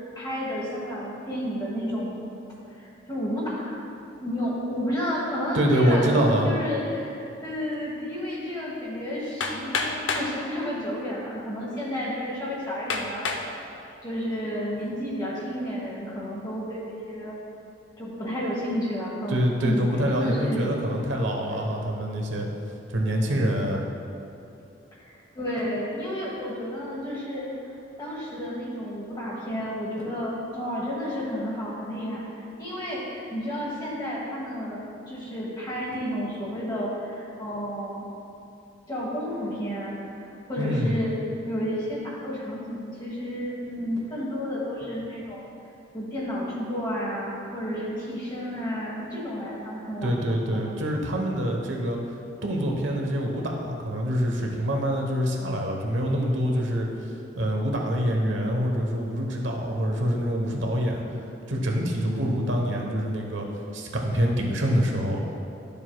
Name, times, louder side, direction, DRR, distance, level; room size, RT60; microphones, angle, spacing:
voice 1, 0.1-2.3 2.8-3.8 4.2-13.2 13.5-13.6 14.0-17.3 18.0-20.7 24.9-32.2 32.6-38.0 38.9-41.1 41.5-45.5 45.9-50.6, equal, 25° left, -6 dB, 1.3 m, -31 dB
voice 2, 5.5-6.5 19.3-22.5 22.9-23.8 40.6-41.0 50.0-52.0 52.4-56.9 57.4-61.0 61.5-63.5 63.7-65.3, equal, 90° right, 0 dB, 1.1 m, -25 dB
Hammer, 9.4-10.3 11.2-11.3 11.9-12.0 12.9-13.5 14.1-14.5, left 4 dB, 90° left, 0.7 m, -29 dB
12.0 x 6.9 x 2.3 m, 2.9 s
head